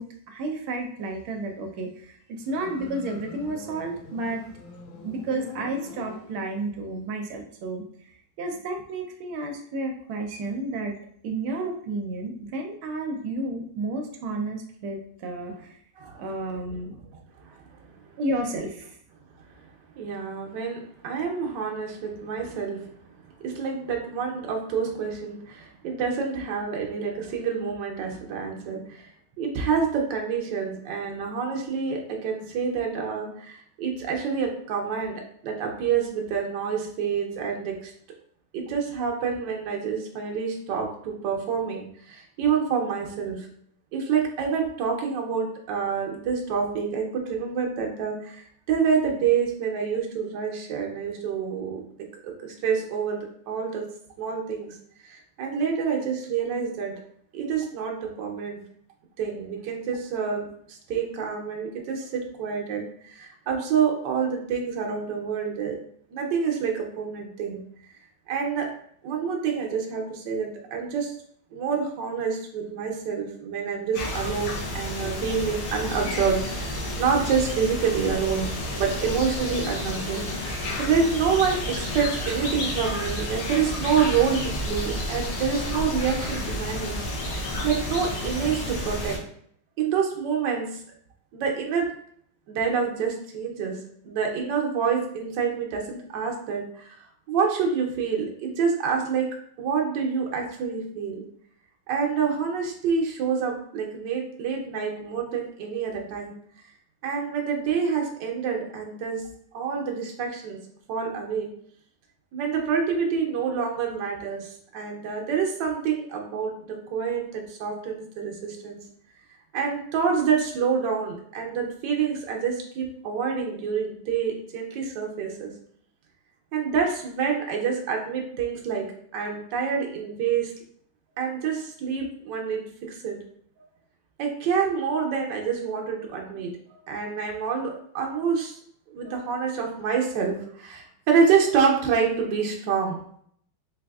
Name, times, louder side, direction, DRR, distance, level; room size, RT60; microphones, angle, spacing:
voice 1, 0.0-4.4 5.0-7.8 8.4-10.9 11.2-15.5 16.2-16.9 18.2-18.9, right 2 dB, 85° right, 2 dB, 1.4 m, -31 dB
Motorcycle, 2.4-6.8, left 5 dB, 80° left, 1.7 m, -43 dB
voice 2, 17.1-17.6 20.0-22.8 23.4-29.1 29.4-37.9 38.5-43.5 43.9-51.8 52.2-53.8 54.2-54.8 55.0-57.0 57.3-58.6 59.2-65.8 66.1-67.6 68.3-68.7 69.0-71.1 71.5-80.2 80.8-89.2 89.8-90.8 91.3-91.9 92.5-93.8 94.0-99.3 99.6-101.2 101.9-106.3 107.0-109.2 109.5-110.6 110.9-111.5 112.3-118.8 119.5-125.5 126.5-128.9 129.1-130.5 131.2-133.2 134.2-136.5 136.9-138.6 138.9-143.0, right 6 dB, 65° right, 0 dB, 1.3 m, -27 dB
sound 1, 73.9-89.2, left 1 dB, 65° left, 1.1 m, -31 dB
4.0 x 3.3 x 2.3 m, 0.63 s
omnidirectional pair, 2.2 m